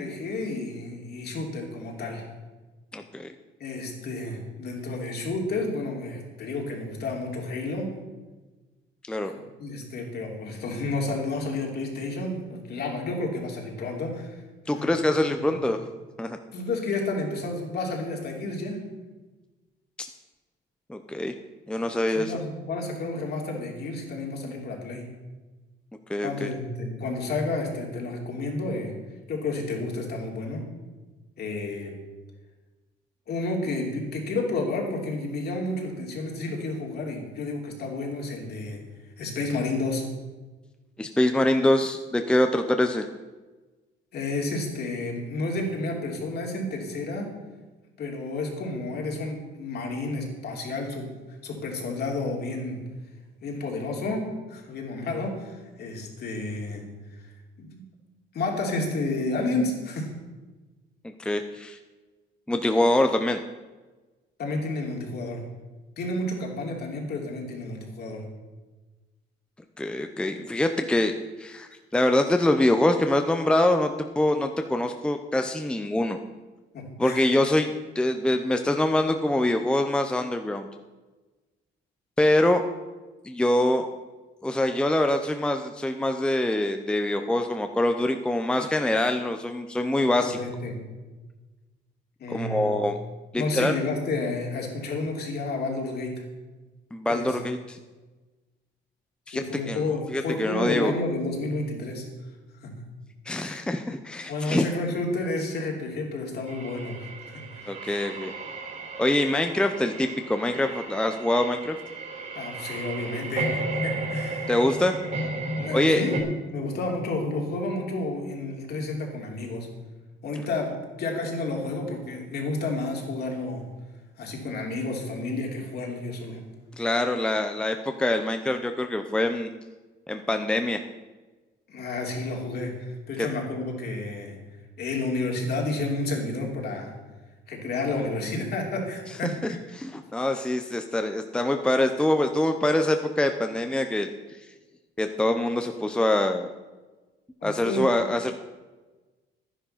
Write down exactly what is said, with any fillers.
y, y shooter como tal. Ok. Este, dentro de shooters, bueno, eh, te digo que me gustaba mucho Halo. Claro. Este, pero esto no, sal, no ha salido PlayStation. Ya, yo creo que va a salir pronto. ¿Tú crees que va a salir pronto? Pues ves que ya están empezando, va a salir hasta Gears Gen. Ok, yo no sabía eso. Van a sacar un remaster de Gears y también va a salir para Play. Ok, cuando, ok. Te, cuando salga, este, te lo recomiendo. Eh, yo creo que si te gusta está muy bueno. Eh, uno que, que quiero probar porque me, me llama mucho la atención, este sí lo quiero jugar y yo digo que está bueno, es el de Space Marine dos. Space Marine dos, ¿de qué va a tratar ese? Es este, no es de primera persona, es en tercera, pero es como eres un marín espacial, su, super soldado bien, bien poderoso, bien mamado, este, matas este, aliens. Ok, multijugador también. También tiene multijugador, tiene mucho campaña también, pero también tiene multijugador. Ok, ok, fíjate que la verdad de los videojuegos que me has nombrado no te puedo, no te conozco casi ninguno. Porque yo soy, te, me estás nombrando como videojuegos más underground. Pero yo, o sea, yo la verdad soy más, soy más de, de videojuegos como Call of Duty, como más general, no soy, soy muy básico. Como no literal. No sé, llegaste a escuchar uno que se llama Baldur's Gate. Baldur's Gate. Fíjate que, fue, fíjate fue que no, Diego. En dos mil veintitrés. Bueno, ese shooter es R P G, pero está muy bueno. Ok, ok. Oye, ¿y Minecraft? El típico. ¿Minecraft? ¿Has jugado Minecraft? Ah, sí, obviamente. ¿Te gusta? Oye. Me gustaba mucho, lo jugaba mucho en el trescientos sesenta con amigos. Ahorita ya casi no lo juego porque me gusta más jugarlo así con amigos, familia, que jugarlo yo solo. Claro, la, la época del Minecraft yo creo que fue en, en pandemia. Ah, sí, lo jugué. De hecho, me acuerdo que en la universidad hicieron un servidor para recrear la universidad. No, sí, está, está muy padre. Estuvo, estuvo muy padre esa época de pandemia que, que todo el mundo se puso a, a hacer su... A hacer...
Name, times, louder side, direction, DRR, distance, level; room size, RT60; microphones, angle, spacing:
voice 1, 0.0-2.2 3.6-7.9 9.3-14.4 14.8-14.9 15.2-15.5 16.5-18.8 22.1-25.1 26.2-28.9 29.3-30.6 31.4-32.0 33.3-38.8 39.2-40.0 44.1-47.3 48.0-51.1 51.4-52.8 53.4-56.9 57.6-57.8 58.3-60.1 64.4-65.4 66.0-68.2 76.7-77.3 90.2-90.8 92.2-92.7 93.4-96.2 97.1-97.4 99.3-102.0 102.6-102.9 104.3-108.0 112.3-114.5 115.6-119.7 120.2-120.7 121.0-123.6 124.2-126.4 131.7-134.4 134.8-136.9 137.5-139.6 147.4-147.9, left 2 dB, 55° left, 0 dB, 3.1 m, -31 dB
voice 2, 2.9-3.3 9.1-9.3 14.7-15.8 16.2-16.4 20.0-20.1 20.9-21.3 21.7-22.4 26.1-26.5 41.0-43.1 61.0-61.8 62.5-63.4 69.8-76.2 77.0-80.7 82.2-82.6 83.2-83.8 84.4-90.4 92.3-93.0 93.3-93.7 96.9-97.8 99.3-99.8 100.1-100.9 103.3-104.7 107.7-108.3 109.0-111.8 114.5-114.9 115.7-116.0 126.8-129.5 130.1-130.8 139.7-144.1 145.0-146.5 147.4-148.3, left 1 dB, 5° left, 6 dB, 0.6 m, -24 dB
sound 1, 106.5-116.2, right 2 dB, 45° right, 3.4 m, -34 dB
11.5 x 10.0 x 5.7 m, 1.2 s
cardioid pair, 130°, 20 cm